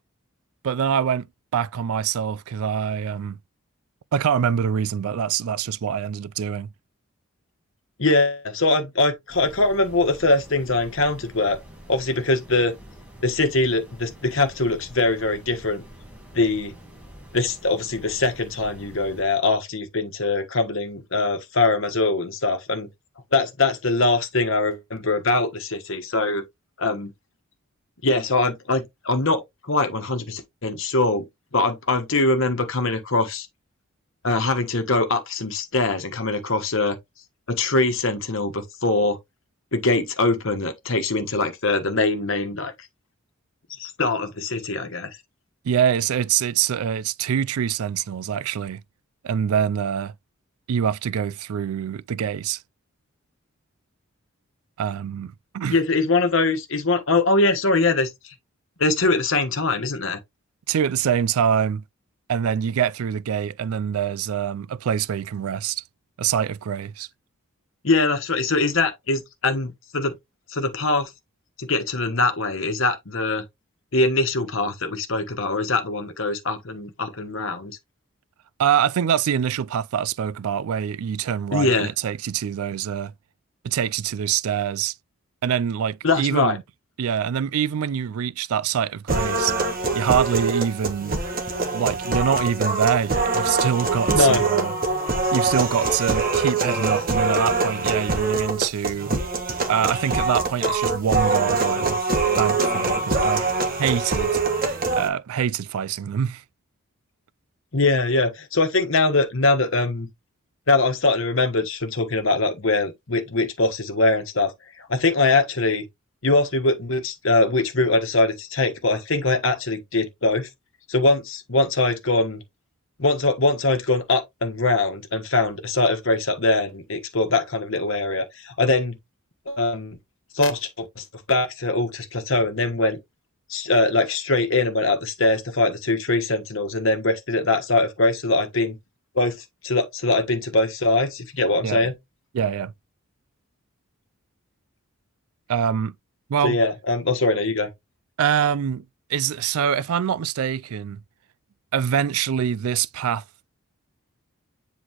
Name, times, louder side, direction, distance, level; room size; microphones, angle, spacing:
voice 1, 0.6-1.3 1.5-3.4 4.1-6.7 45.6-48.8 49.2-50.1 50.7-52.6 54.8-55.8 60.7-61.8 62.3-65.8 66.2-67.1 78.6-83.1 83.6-84.9 85.4-86.6 87.0-89.5 89.9-91.2 91.7-94.7 95.3-99.1 99.7-102.1 102.4-104.4 104.9-106.4 141.6-141.9 142.3-142.7 145.5-145.9 146.3-146.6 148.2-148.8 149.1-151.0 151.7-153.2, right 8 dB, 80° right, 0.4 m, -24 dB
voice 2, 8.0-11.6 11.9-12.7 13.2-15.8 16.3-16.7 17.3-22.9 23.3-26.4 26.8-27.1 28.0-31.3 31.5-33.5 34.2-37.0 37.5-39.2 39.7-42.7 43.8-45.2 55.7-58.3 58.8-60.2 67.8-70.1 70.5-71.1 71.6-73.4 73.9-77.8 81.5-81.9 86.0-86.6 94.1-94.4 107.7-110.1 110.7-114.5 114.9-115.8 116.2-120.5 120.9-122.4 123.0-129.0 129.5-130.0 130.3-133.0 133.5-138.8 139.1-139.3 139.6-141.9 146.4-147.7, left 3 dB, 65° left, 1.3 m, -22 dB
sound 1, 9.3-19.2, equal, 5° right, 2.1 m, -46 dB
sound 2, 89.1-105.1, right 3 dB, 40° right, 1.4 m, -24 dB
7.8 x 4.0 x 3.0 m
head